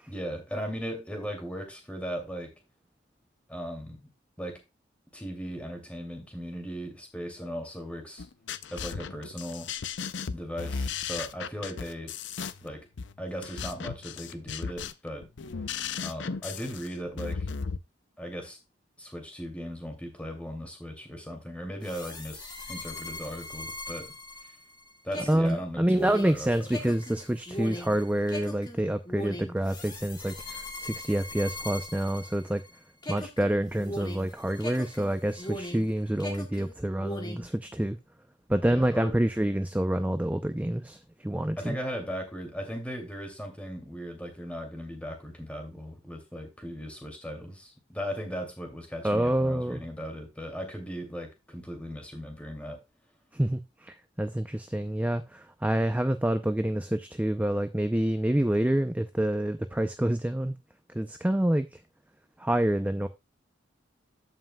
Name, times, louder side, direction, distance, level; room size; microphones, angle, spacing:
voice 1, 0.1-2.5 3.5-4.1 4.4-4.6 5.1-8.3 8.7-9.7 10.3-12.1 12.6-12.9 13.2-15.3 16.0-17.5 18.2-18.6 19.0-24.1 25.0-26.5 26.8-26.9 38.7-39.2 41.6-52.8, equal, 5° left, 2.5 m, -37 dB
sound 1, 8.2-17.8, left 6 dB, 65° left, 0.5 m, -36 dB
sound 2, 21.8-32.7 33.0-35.9 36.2-37.5, left 1 dB, 25° left, 1.8 m, -40 dB
voice 2, 25.3-32.6 33.1-38.0 38.5-41.8 49.0-49.8 53.3-60.6 60.9-61.8 62.4-63.1, right 1 dB, 10° right, 0.5 m, -27 dB
14.5 x 5.6 x 2.2 m
head